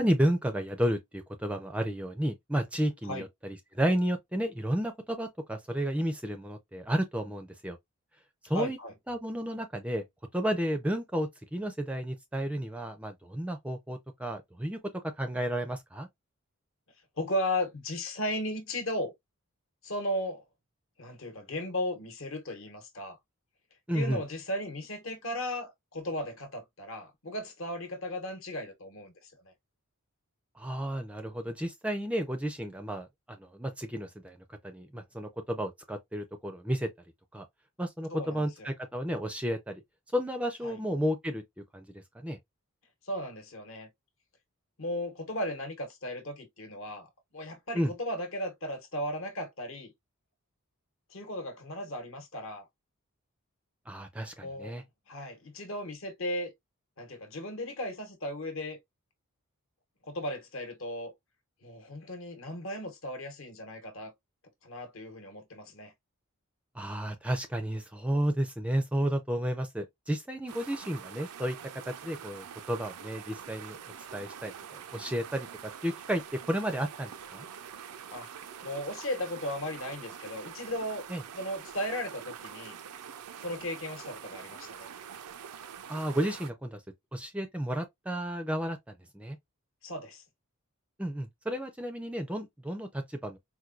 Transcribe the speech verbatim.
に文化が宿るっていう言葉もあるように、まあ、地域にはい。よったり世代によってね、いろんな言葉とかそれが意味するものってあると思うんですよ。そういっはいはい。たものの中で、言葉で文化を次の世代に伝えるには、まあ、どんな方法とか、どういうことが考えられますか？僕は実際に一度、その、なんていうか、現場を見せると言いますか、っていうのをうんうん。実際に見せてから言葉で語ったら、僕は伝わり方が段違いだと思うんですよね。ああ、なるほど。実際にね、ご自身が、まあ、あの、まあ、次の世代の方に、まあ、その言葉を使っているところを見せたりとか、まあ、その言そうなん葉の使いですよ。方をね、教えたり、そんな場所はい。をもう設けるっていう感じですかね？そうなんですよね。もう言葉で何か伝える時っていうのは、もうやっぱり言うん。葉だけだったら伝わらなかったりっていうことが必ずありますから、ああ、確かにもう、ね。はい、一度見せて、なんていうか、自分で理解させた上で言葉で伝えると、もう本当に何倍も伝わりやすいんじゃないかたかなというふうに思ってますね。ああ、確かにそうですね。そうだと思います。実際にご自身がね、そういった形でこう言葉をね、実際にお伝えしたりとか、教えたりとかっていう機会ってこれまであったんですか？あ、もう教えたことはあまりないんですけど、一度ええ。その伝えられた時に、その経験をしたことがありましたね。ああ、ご自身が今度はそれ教えてもらった側だったんですね。そうです。うんうん。それはちなみにね、どんどの立場の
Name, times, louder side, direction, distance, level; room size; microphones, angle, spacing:
voice 1, 0.0-7.8 8.4-8.8 9.1-10.0 10.3-14.8 15.2-16.1 23.9-24.2 30.6-34.4 34.6-36.9 37.3-37.5 37.8-39.8 40.1-41.4 41.7-42.4 47.7-47.9 53.9-54.8 66.7-71.6 71.8-73.8 74.1-76.2 76.5-77.5 81.1-81.2 85.9-86.8 87.1-89.4 91.0-93.4, equal, 5° right, 0.4 m, -32 dB
voice 2, 8.5-8.9 17.2-19.1 19.8-20.4 21.0-23.2 23.9-29.5 38.1-38.7 40.6-40.8 43.0-43.9 44.8-49.9 51.1-52.7 54.4-54.7 55.1-56.5 57.0-58.8 60.0-61.1 61.6-64.1 64.6-65.9 78.1-78.3 78.6-81.1 81.3-82.8 83.4-84.9 89.8-90.2, left 1 dB, 60° left, 1.0 m, -36 dB
sound 1, 70.5-86.5, right 8 dB, 85° right, 0.4 m, -45 dB
4.4 x 2.2 x 2.4 m
head